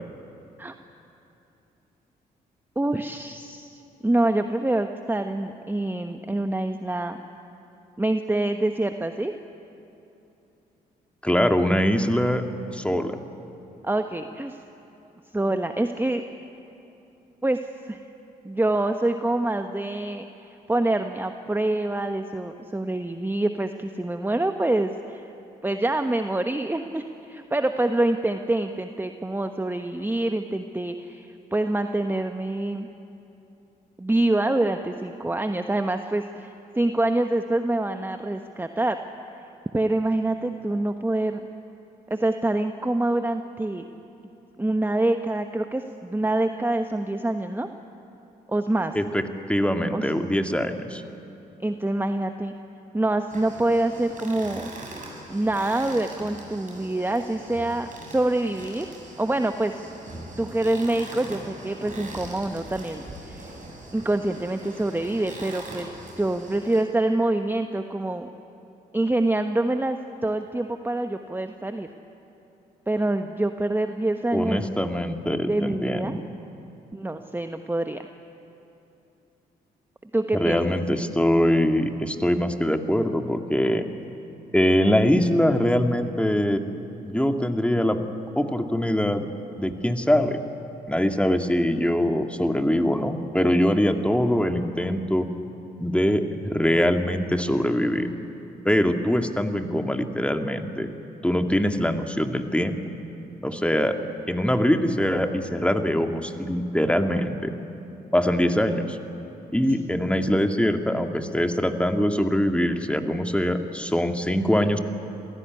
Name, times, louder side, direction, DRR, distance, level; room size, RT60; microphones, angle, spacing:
voice 1, 2.8-7.2 8.0-9.3 13.8-14.6 15.3-16.2 17.4-17.6 17.9-18.0 18.4-25.3 25.6-32.9 34.0-39.0 39.7-41.4 42.1-43.8 44.6-47.7 48.5-49.0 49.9-50.0 51.6-52.5 52.9-54.7 55.3-58.9 59.2-59.9 60.4-63.6 63.9-65.9 66.2-68.3 68.9-71.9 72.9-74.6 75.5-76.2 76.9-78.1 80.0-80.8 109.7-109.9, right 2 dB, 10° right, 7 dB, 1.2 m, -26 dB
voice 2, 11.2-12.4 12.7-13.2 48.9-49.2 49.5-51.0 74.3-76.2 80.3-83.8 84.5-86.6 87.0-88.0 88.4-89.3 89.6-90.4 90.9-95.3 95.8-98.1 98.6-100.9 101.2-102.8 103.4-104.0 104.3-107.5 108.1-109.0 109.5-114.8, equal, 5° left, 5 dB, 2.3 m, -23 dB
sound 1, 53.3-66.8, right 1 dB, 40° right, 8.0 m, -41 dB
26.5 x 16.5 x 9.7 m, 2.9 s
hypercardioid pair, 45°, 21 cm